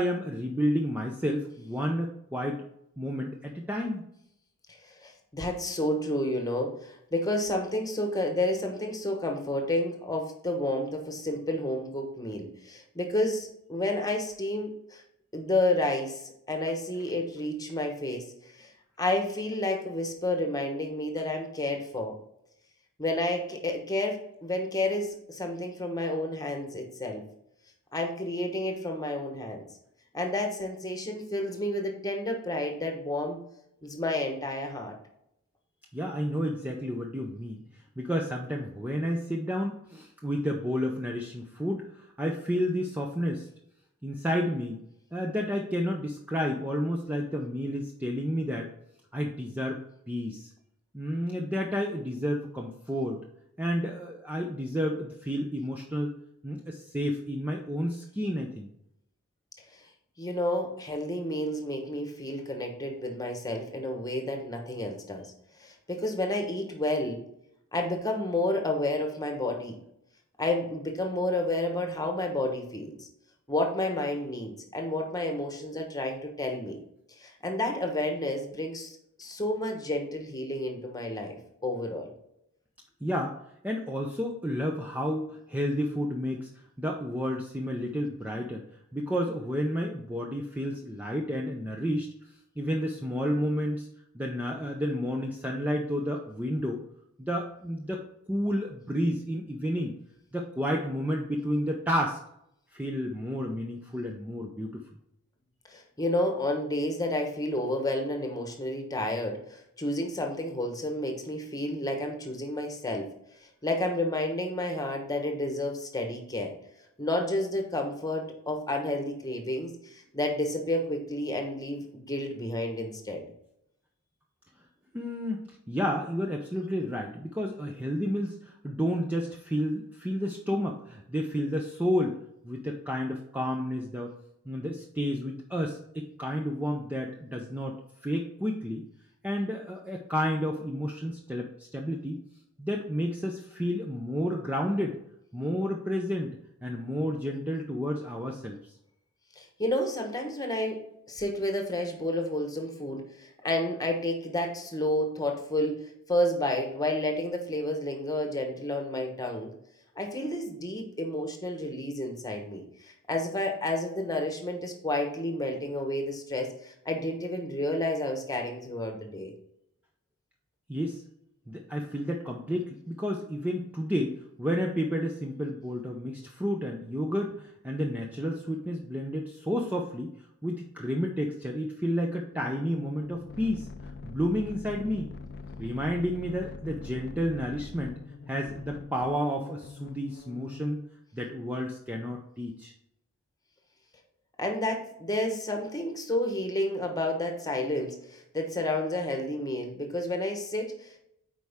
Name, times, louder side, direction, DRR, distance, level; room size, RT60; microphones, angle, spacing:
voice 1, 0.0-2.6 3.0-4.0 35.9-37.6 38.0-43.5 44.0-44.8 45.1-48.7 49.1-50.5 50.9-53.2 53.6-56.1 56.4-58.7 83.0-83.4 83.6-86.5 86.8-88.6 88.9-92.1 92.6-93.9 94.1-96.8 97.2-99.9 100.3-102.2 102.7-104.8 124.9-132.2 132.4-134.1 134.5-138.8 139.2-142.2 142.6-145.0 145.3-148.6 170.7-171.0 171.5-180.1 180.4-183.7 184.0-185.1 185.6-187.9 188.3-190.8 191.1-192.7, equal, 5° right, 1 dB, 0.6 m, -31 dB
voice 2, 4.7-15.0 15.3-18.3 18.5-18.7 19.0-22.1 23.0-27.2 27.9-29.6 30.1-33.4 33.8-34.9 60.2-65.3 65.6-67.2 67.7-69.8 70.4-73.1 73.5-76.8 77.2-82.1 105.7-113.1 113.4-116.5 117.0-123.2 149.4-159.5 160.0-169.3 194.4-201.0, left 1 dB, 15° left, 3 dB, 1.2 m, -31 dB
sound 1, 182.3-190.9, left 4 dB, 50° left, 0.5 m, -43 dB
8.5 x 4.7 x 3.6 m, 0.77 s
head